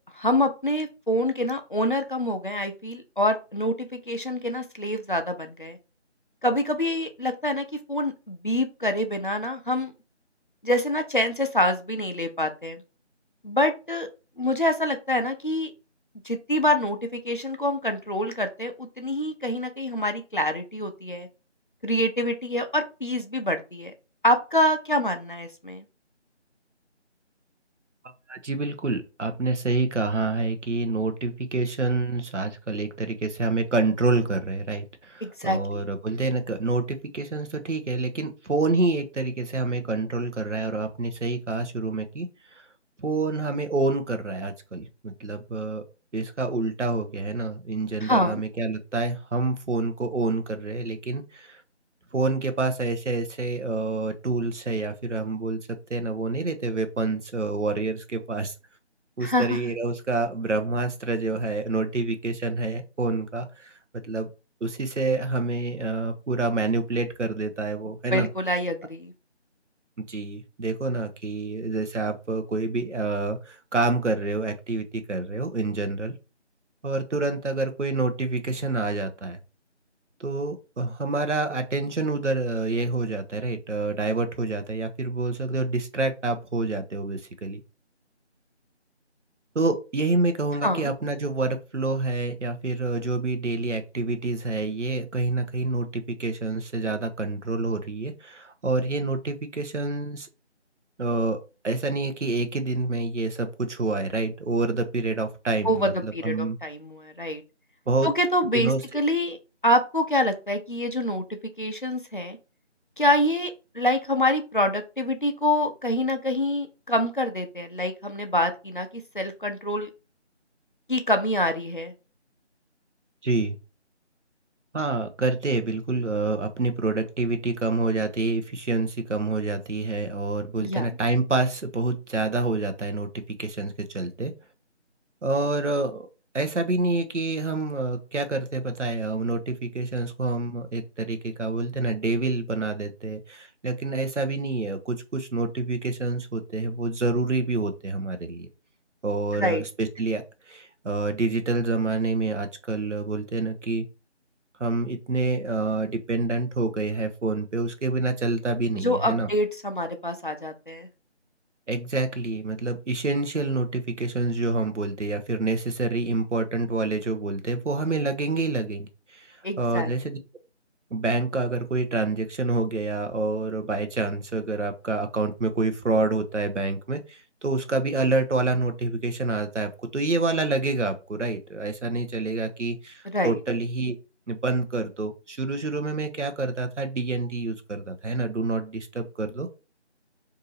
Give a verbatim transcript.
हम अपने फ़ोन के ना ओनर कम हो गए आई फ़ील और नोटिफ़िकेशन के ना स्लेव ज़्यादा बन गए। कभी-कभी लगता है ना कि फ़ोन बीप करे बिना ना हम जैसे ना चैन से साँस भी नहीं ले पाते हैं। बट मुझे ऐसा लगता है ना कि जितनी बार नोटिफ़िकेशन को हम कंट्रोल करते हैं, उतनी ही कहीं न कहीं हमारी क्लैरिटी होती है, क्रिएटिविटी है और पीस भी बढ़ती है। आपका क्या मानना है इसमें? अ, जी बिल्कुल, आपने सही कहा है कि नोटिफ़िकेशंस आजकल एक तरीके से हमें कंट्रोल कर रहे हैं, राइट? एग्ज़ैक्टली। और बोलते हैं ना क नोटिफ़िकेशंस तो ठीक है, लेकिन फ़ोन ही एक तरीके से हमें कंट्रोल कर रहा है और आपने सही कहा शुरू में कि फ़ोन हमें ऑन कर रहा है आजकल। मतलब अ, इसका उल्टा हो गया है ना, इन जनरल हाँ, हमें क्या लगता है हम फ़ोन को ऑन कर रहे हैं, लेकिन फ़ोन के पास ऐसे-ऐसे अ, टूल्स है या फिर हम बोल सकते हैं ना वो नहीं रहते वेपन्स वॉरियर्स के पास उस तरीके का उसका ब्रह्मास्त्र जो है नोटिफ़िकेशन है फ़ोन का मतलब उसी से हमें अ, पूरा मैनिपुलेट कर देता है वो, है ना? बिल्कुल आई एग्री। जी, देखो ना कि जैसे आप कोई भी अ, काम कर रहे हो, एक्टिविटी कर रहे हो इन जनरल और तुरंत अगर कोई नोटिफ़िकेशन आ जाता है तो अ, हमारा अटेंशन उधर अ, ये हो जाता है राइट डाइवर्ट हो जाता है या फिर बोल सकते हो डिस्ट्रैक्ट आप हो जाते हो बेसिकली। तो यही मैं कहूँगा कि हाँ, अपना जो वर्क फ्लो है या फिर जो भी डेली एक्टिविटीज़ है ये कहीं न कहीं नोटिफ़िकेशन से ज़्यादा कंट्रोल हो रही है और ये नोटिफ़िकेशंस अ, ऐसा नहीं है कि एक ही दिन में ये सब कुछ हुआ है right? Over the period of time over the मतलब पीरियड ऑफ हम टाइम हुआ है, राइट। बहुत ओके, तो दिनों से बेसिकली आपको क्या लगता है कि ये जो नोटिफ़िकेशंस हैं, क्या ये लाइक हमारी प्रोडक्टिविटी को कहीं न कहीं कम कर देते हैं? लाइक हमने बात की ना कि सेल्फ कंट्रोल की कमी आ रही है। जी। हाँ, करते हैं बिल्कुल अ, अपनी प्रोडक्टिविटी कम हो जाती है, एफिशिएंसी कम हो जाती है और बोलते हैं या ना टाइम पास बहुत ज़्यादा हो जाता है नोटिफ़िकेशंस के चलते। और अ, ऐसा भी नहीं है कि हम अ, क्या करते हैं पता है अ, नोटिफ़िकेशंस को हम एक तरीके का बोलते हैं ना डेविल बना देते हैं, लेकिन ऐसा भी नहीं है। कुछ-कुछ नोटिफ़िकेशंस होते हैं वो ज़रूरी भी होते हैं हमारे लिए और राइट, स्पेशली अ, डिजिटल ज़माने में आजकल बोलते हैं ना कि हम इतने अ, डिपेंडेंट हो गए हैं फ़ोन पे, उसके बिना चलता भी नहीं जो है, है ना? अपडेट्स हमारे पास आ जाते हैं। एग्ज़ैक्टली मतलब एसेंशियल नोटिफ़िकेशंस जो हम बोलते हैं या फिर नेसेसरी इम्पोर्टेंट वाले जो बोलते हैं, वो हमें लगेंगे ही लगेंगे। अ, जैसे एग्ज़ैक्टली, देखो बैंक का अगर कोई ट्रांज़ैक्शन हो गया और बाय चांस अगर आपका अकाउंट में कोई फ्रॉड होता है बैंक में, तो उसका भी अलर्ट वाला नोटिफ़िकेशन आता है आपको, तो ये वाला लगेगा आपको राइट? ऐसा नहीं चलेगा कि राइट, टोटली ही बंद कर दो। शुरू-शुरू में मैं क्या करता था डीएनडी यूज़ करता था, है ना? डू नॉट डिस्टर्ब कर दो।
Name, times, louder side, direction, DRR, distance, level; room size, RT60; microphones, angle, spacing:
voice 1, 0.1-5.8 6.4-9.9 10.6-12.8 13.4-14.1 14.4-15.7 16.2-21.3 21.8-23.9 24.2-25.8 35.2-35.8 48.0-48.4 59.2-59.6 68.1-69.1 90.6-90.9 105.6-107.4 108.0-109.4 109.6-112.4 113.0-119.9 120.9-121.9 130.6-130.9 149.4-149.6 158.7-160.9 169.4-169.9 183.1-183.4, left 1 dB, 45° left, 6 dB, 0.5 m, -26 dB
voice 2, 28.3-42.6 43.0-45.8 46.1-51.6 52.1-58.5 59.2-63.7 64.0-64.3 64.6-68.3 70.1-76.1 76.8-79.4 80.2-87.6 89.5-100.3 101.0-101.4 101.6-106.6 107.9-108.1 108.5-108.8 123.2-123.6 124.7-134.3 135.2-136.1 136.3-148.5 149.0-153.9 154.6-159.3 161.7-170.2 170.9-183.9 184.3-189.5, right 3 dB, 85° right, 7 dB, 0.8 m, -27 dB
2.8 x 2.7 x 4.0 m, 0.31 s
figure-of-eight pair, 170°, 35 cm